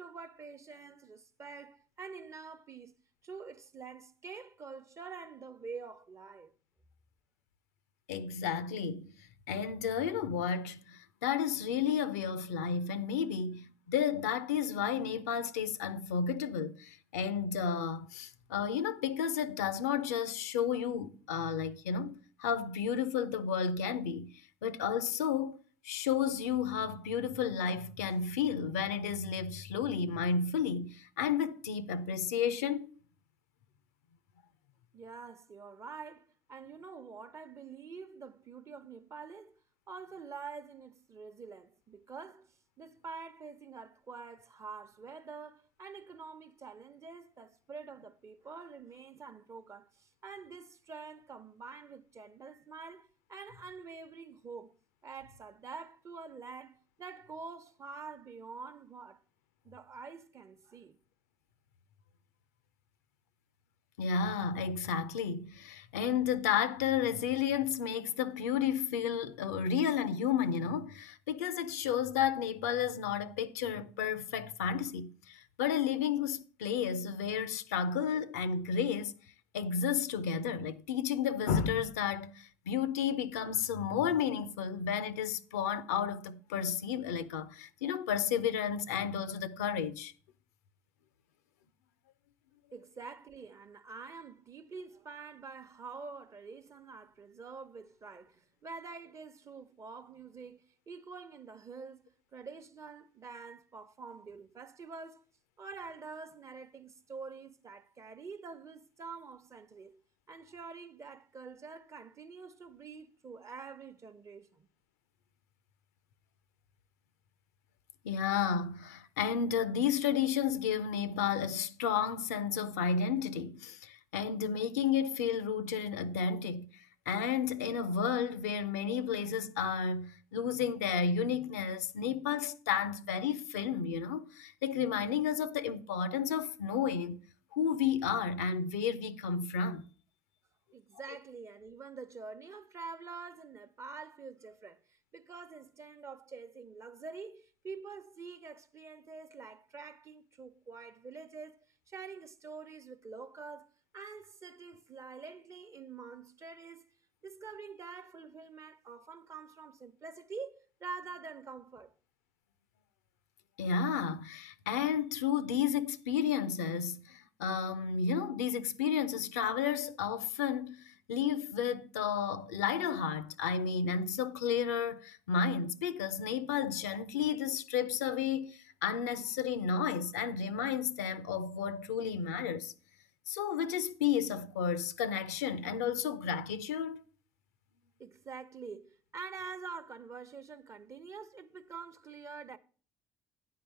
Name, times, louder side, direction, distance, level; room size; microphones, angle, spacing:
voice 1, 0.0-2.9 3.2-6.5 34.9-39.6 39.9-54.8 55.0-59.2 59.6-61.0 92.7-105.2 105.6-110.0 110.3-114.7 140.7-151.6 151.9-156.9 157.2-161.9 188.0-192.6, right 5 dB, 40° right, 0.8 m, -47 dB
voice 2, 8.1-9.1 9.5-24.3 24.6-25.6 25.8-32.9 64.0-79.1 79.5-90.1 118.0-137.2 137.5-139.8 163.6-182.7 183.3-187.0, left 7 dB, 85° left, 0.5 m, -32 dB
9.6 x 3.7 x 6.9 m
hypercardioid pair, 65°, 8 cm